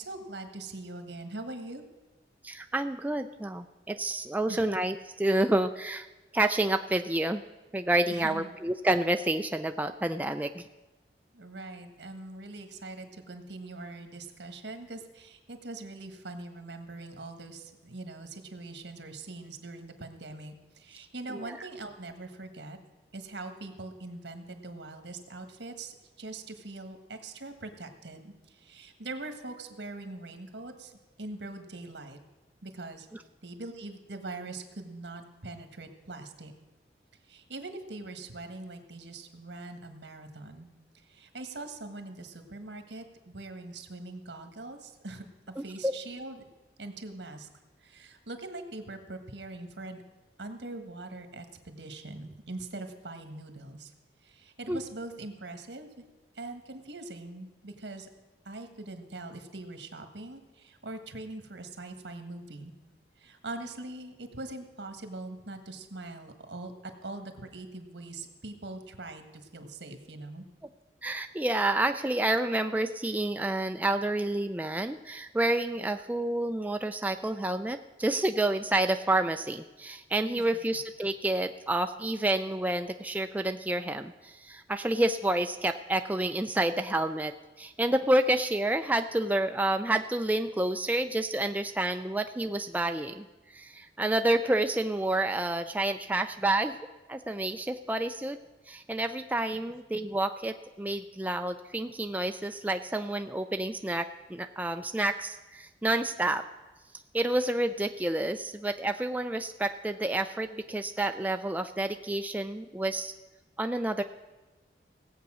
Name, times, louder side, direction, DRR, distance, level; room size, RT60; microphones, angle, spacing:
voice 1, 0.0-1.8 4.5-4.6 8.1-8.5 11.3-22.8 23.1-32.2 32.6-33.1 33.4-36.5 37.3-40.7 41.0-46.4 46.8-47.5 47.8-50.0 50.4-53.9 54.2-55.9 56.3-58.1 58.4-62.7 63.2-70.4 80.4-80.5, right 2 dB, 80° right, 7 dB, 1.4 m, -42 dB
voice 2, 2.4-6.1 6.3-7.4 7.7-10.6 21.3-21.6 45.6-45.9 54.7-54.8 71.0-93.2 93.5-96.8 97.1-98.4 98.7-106.4 107.1-113.1 113.6-114.0, right 1 dB, 10° right, 7 dB, 0.3 m, -29 dB
17.0 x 8.1 x 6.2 m, 1.1 s
head